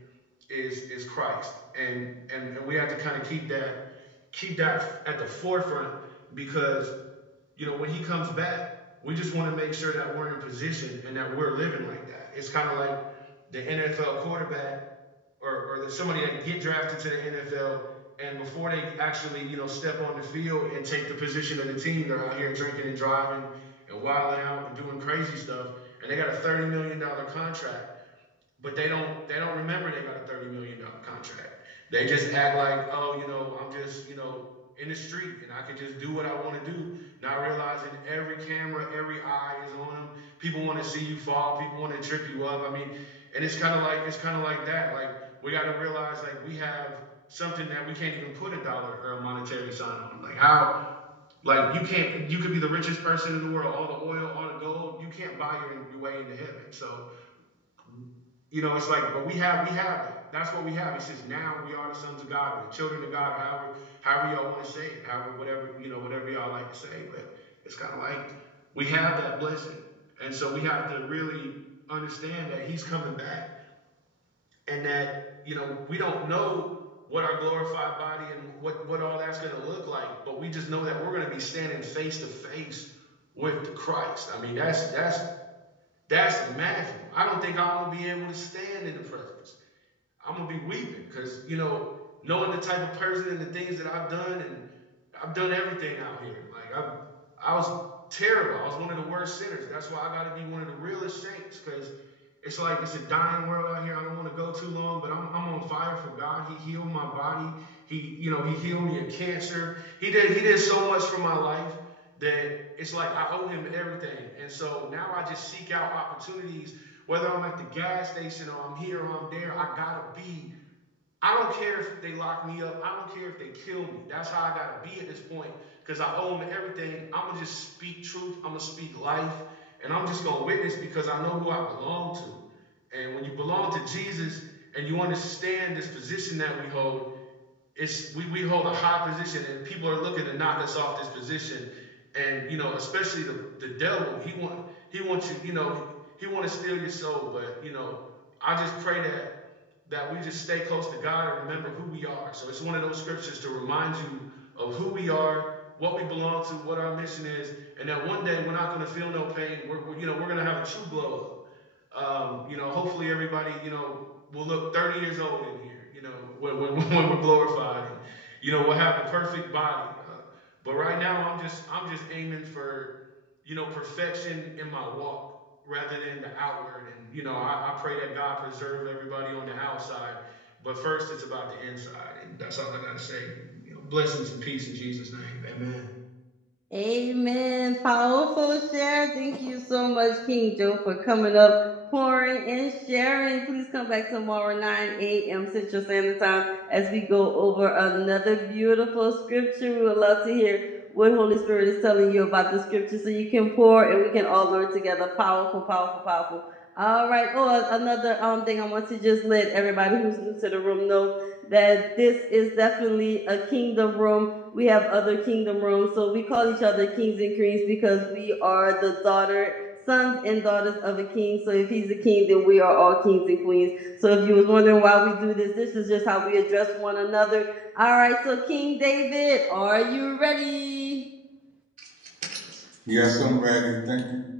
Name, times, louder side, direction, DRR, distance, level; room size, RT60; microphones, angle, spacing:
voice 1, 0.5-3.7 4.3-5.9 6.3-6.9 7.6-8.6 9.0-13.2 13.5-14.7 15.4-17.8 18.2-25.7 26.0-27.8 28.6-34.4 34.8-45.1 45.4-46.9 47.3-51.0 51.4-57.3 57.9-58.0 58.5-67.2 67.6-68.2 68.7-69.8 70.2-71.5 71.9-73.4 74.7-75.1 75.4-76.7 77.1-82.9 83.3-85.2 86.1-89.3 90.2-91.8 92.2-94.6 95.1-96.9 97.4-97.7 98.1-101.9 102.4-111.7 112.2-112.5 112.8-120.5 121.2-125.5 125.9-132.4 132.9-134.4 134.7-137.0 137.8-144.6 144.9-145.8 146.2-148.0 148.4-149.3 149.9-155.5 155.8-157.5 157.8-161.3 161.9-163.9 164.3-170.2 170.6-172.9 173.5-175.2 175.6-185.9, right 1 dB, 55° right, 1 dB, 3.3 m, -30 dB
voice 2, 186.7-191.5 191.9-200.6 200.9-206.4 206.8-214.3 214.5-219.5 219.9-231.0, equal, 10° right, 1 dB, 0.7 m, -22 dB
voice 3, 232.2-234.2, right 1 dB, 40° right, -2 dB, 2.9 m, -25 dB
19.0 x 13.0 x 3.4 m, 1.1 s
head